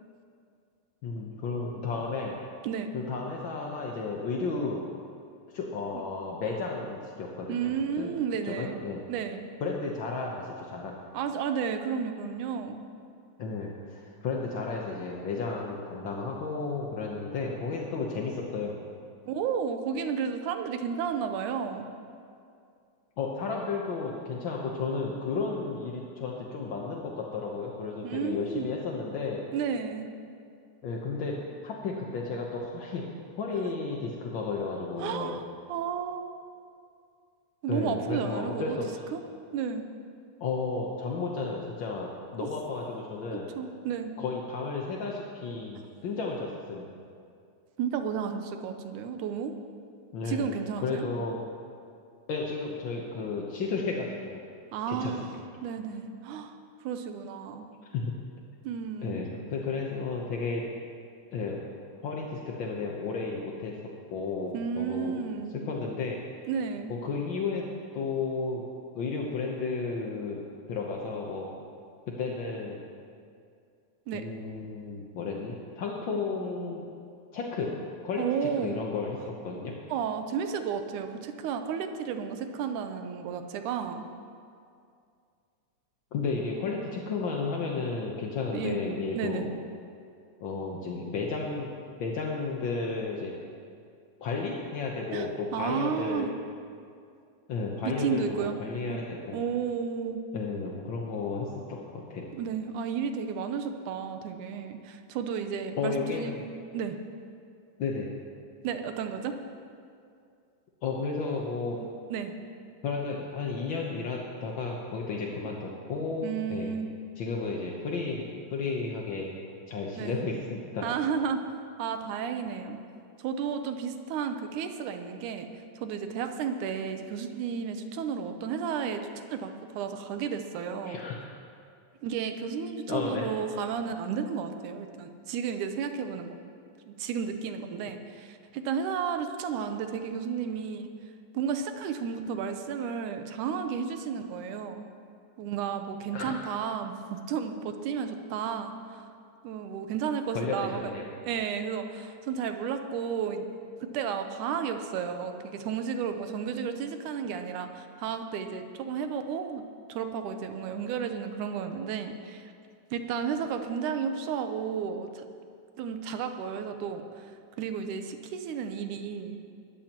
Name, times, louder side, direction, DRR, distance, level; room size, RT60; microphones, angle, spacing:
voice 1, 1.0-2.3 2.9-4.8 5.5-7.7 8.0-8.1 8.4-9.0 9.6-11.0 13.4-18.8 23.2-29.4 30.8-31.4 31.6-33.0 33.4-35.4 37.7-38.9 40.4-43.5 44.2-46.9 50.1-50.5 50.8-51.4 52.3-54.4 54.9-55.3 57.9-58.1 59.0-60.6 61.3-61.6 62.0-63.8 64.1-65.2 65.6-66.2 66.9-67.7 67.9-68.6 68.9-70.4 70.7-71.5 72.1-72.8 74.1-76.8 77.3-77.7 78.0-79.2 79.4-79.7 86.1-89.5 90.4-91.7 92.0-93.3 94.2-96.3 97.5-99.4 100.3-102.3 105.8-106.4 107.8-108.1 110.8-111.8 112.8-116.7 117.2-119.3 119.7-120.8 130.8-131.2 132.9-133.3 146.1-146.3 150.3-151.1, left 4 dB, 65° left, -1 dB, 1.2 m, -33 dB
voice 2, 7.5-8.8 9.1-9.5 11.1-12.8 19.3-21.9 28.0-28.7 29.5-30.1 33.6-33.7 35.0-35.4 35.7-36.3 37.6-38.8 39.1-39.2 39.5-39.9 43.3-44.1 47.8-49.6 50.3-51.1 54.7-56.5 56.8-57.7 58.6-59.2 64.5-65.6 66.5-66.9 74.1-74.2 78.2-78.8 79.9-84.0 88.5-88.8 89.1-89.5 95.1-96.3 97.8-98.6 98.9-99.0 99.3-100.2 102.3-106.3 106.7-107.0 108.6-109.4 111.8-112.3 116.2-116.9 120.0-120.2 120.8-121.5 121.8-122.8 123.2-131.0 132.0-136.4 136.9-140.9 141.3-144.9 145.4-149.1 149.4-150.8 151.2-153.5 153.8-162.5 162.9-165.3 165.8-167.3 167.6-169.4, right 7 dB, 90° right, 7 dB, 2.3 m, -32 dB
21.0 x 14.0 x 3.0 m, 2.4 s
omnidirectional pair, 3.5 m